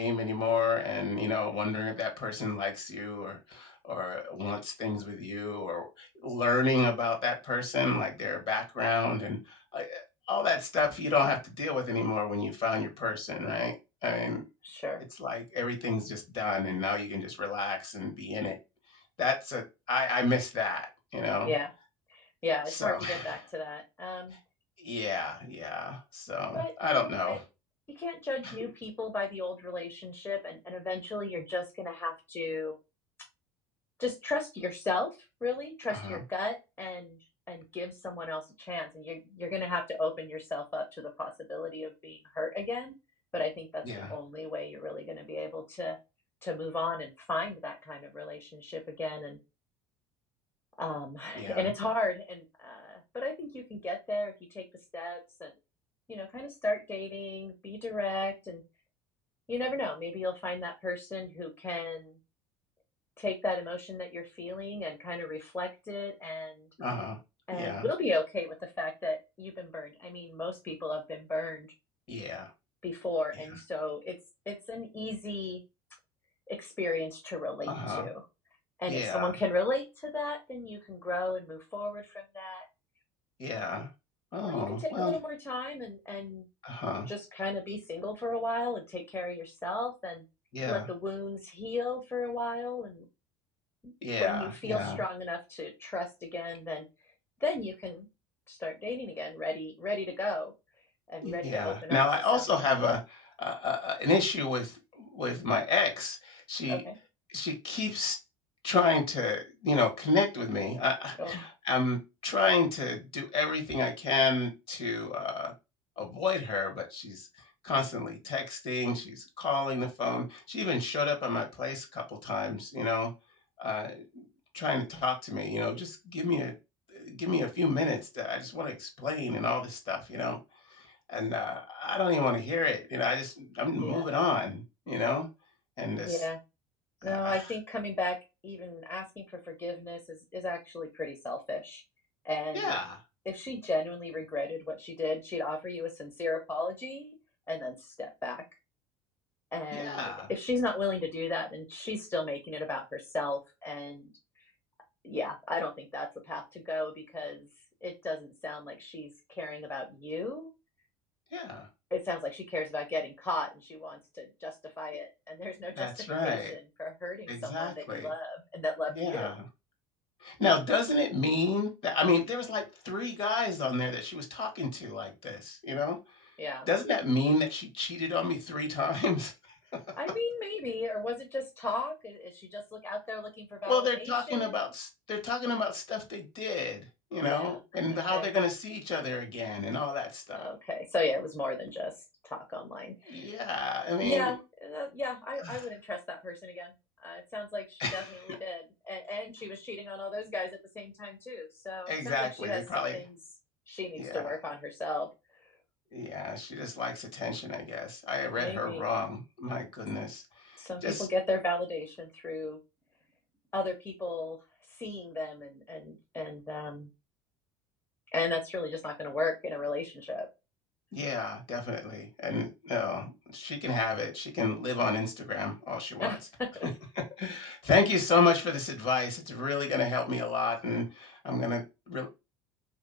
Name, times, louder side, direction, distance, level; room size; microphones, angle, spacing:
voice 1, 0.0-13.7 14.0-14.4 15.2-18.6 19.2-20.9 21.1-21.5 22.7-23.3 24.8-27.4 28.4-28.5 35.9-36.2 43.8-44.1 51.3-51.6 66.8-67.2 67.5-67.8 72.1-72.5 77.6-78.1 78.9-79.3 83.4-83.9 84.3-85.1 86.6-87.1 90.5-90.8 94.0-95.0 101.2-106.8 107.3-108.2 108.6-115.5 116.0-123.1 123.6-124.2 124.5-126.5 126.9-130.4 130.7-135.3 135.8-136.2 137.0-137.4 142.5-143.0 149.7-150.3 161.3-161.7 165.8-166.5 167.3-168.1 168.9-169.3 170.2-176.3 176.7-179.3 183.6-186.8 187.1-190.5 193.1-194.3 195.4-195.7 197.8-198.1 201.9-203.0 204.0-204.3 205.9-211.1 220.9-226.1 226.9-232.1, left 4 dB, 45° left, 1.2 m, -31 dB
voice 2, 14.6-15.0 21.4-21.7 22.1-24.3 26.5-27.4 27.9-32.7 34.0-35.1 35.4-37.2 37.5-42.9 43.3-46.0 46.4-49.4 50.8-54.6 54.9-55.5 56.1-58.6 59.5-62.2 63.2-66.7 67.5-71.7 72.8-74.2 74.5-75.6 76.5-78.2 78.8-82.6 84.4-86.4 87.1-90.2 90.7-93.1 93.8-93.9 94.2-96.8 97.4-98.1 98.5-100.5 101.1-102.0 102.3-102.4 106.7-107.0 111.2-111.3 133.8-134.1 135.9-136.4 137.0-138.2 138.4-141.8 142.2-142.8 143.3-147.1 147.5-148.4 149.5-154.1 155.0-157.5 157.8-160.5 161.9-169.3 176.4-176.7 180.0-184.6 187.2-187.6 187.9-188.3 190.3-191.9 192.2-193.4 194.0-196.7 197.0-202.6 202.9-203.1 203.7-205.1 208.3-208.8 210.6-212.6 213.5-214.4 214.7-216.9 218.1-220.3 226.0-226.7, left 2 dB, 20° left, 0.9 m, -35 dB
3.2 x 2.8 x 2.6 m
hypercardioid pair, 65°, 12 cm